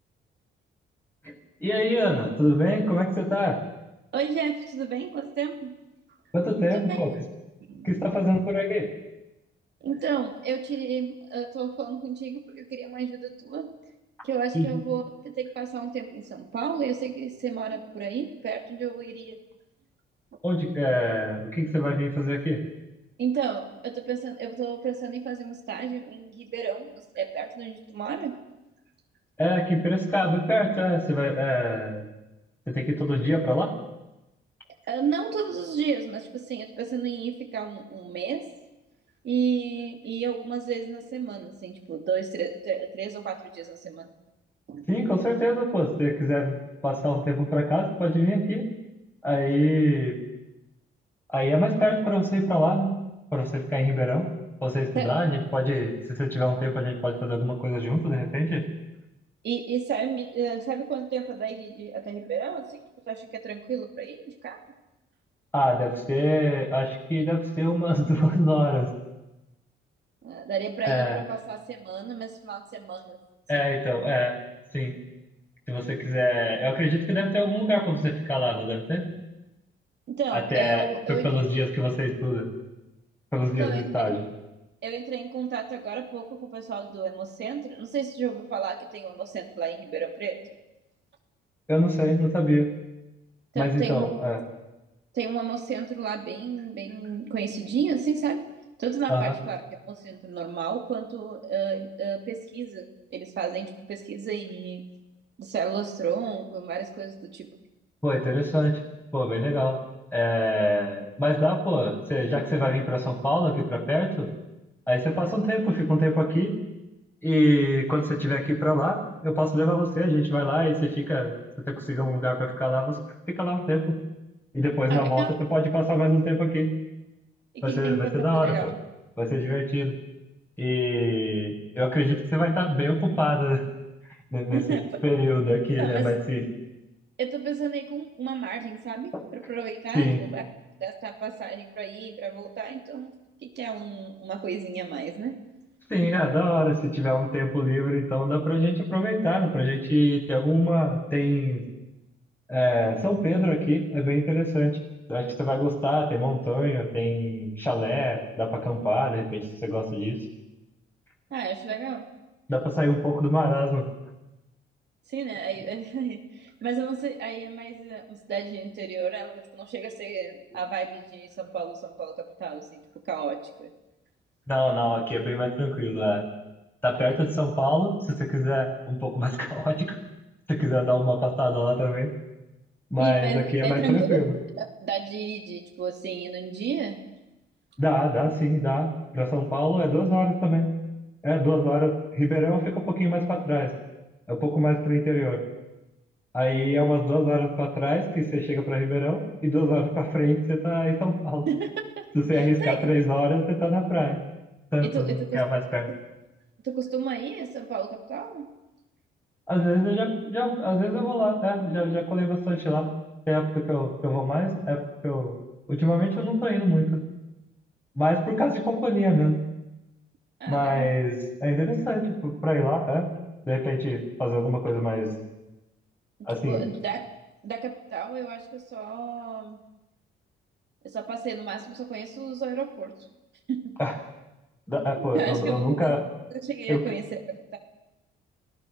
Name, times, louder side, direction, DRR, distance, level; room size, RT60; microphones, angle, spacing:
voice 1, 1.6-3.6 6.3-7.1 7.8-8.9 14.5-14.7 20.4-22.6 29.4-32.0 32.7-33.7 44.9-46.6 46.8-48.7 49.2-50.2 51.3-52.9 53.3-54.3 54.6-58.7 65.5-68.9 70.8-71.2 73.5-74.4 74.7-75.0 75.7-79.1 80.3-82.5 83.3-84.2 91.7-92.7 93.5-94.4 99.1-99.4 108.0-108.8 109.1-109.8 110.1-114.3 114.9-116.5 117.2-121.3 121.7-123.0 123.3-124.0 124.5-125.2 125.5-126.7 127.6-128.7 129.2-129.9 130.6-133.6 134.3-134.6 135.0-136.4 139.9-140.2 145.9-151.6 152.5-154.8 155.1-160.2 162.5-163.9 174.5-176.2 176.8-180.0 180.5-182.1 182.9-184.3 187.8-190.7 191.2-193.7 194.3-195.4 196.3-201.5 202.1-204.2 204.7-205.9 209.5-212.9 213.3-215.3 215.7-217.0 217.9-219.4 220.5-223.1 223.5-225.1 226.3-226.6 233.8-233.9 234.7-236.0 236.7-236.8, equal, 10° left, 1 dB, 7.4 m, -24 dB
voice 2, 4.1-5.8 6.7-7.0 7.7-8.3 9.8-13.7 14.2-19.4 23.2-28.4 34.9-38.4 39.2-44.1 44.7-44.9 54.9-55.1 59.4-64.6 70.2-73.2 73.5-73.6 80.1-81.3 83.5-83.8 84.8-90.4 93.5-94.0 95.1-98.4 98.8-99.6 99.9-102.9 103.1-104.8 105.4-107.5 124.9-125.3 127.5-128.1 128.4-128.7 134.5-134.8 135.8-136.1 137.2-140.4 140.8-143.1 143.4-145.4 161.3-162.1 165.1-172.8 173.1-173.7 183.0-184.2 184.6-187.0 201.5-202.1 202.3-202.9 204.8-205.5 205.9-206.0 206.6-208.5 220.4-220.9 226.2-227.1 227.4-229.6 230.8-232.9 233.5-233.7 234.8-235.9 236.4-237.6, right 7 dB, 60° right, 3 dB, 3.0 m, -31 dB
28.5 x 18.0 x 6.8 m, 0.95 s
cardioid pair, 90°, 20 cm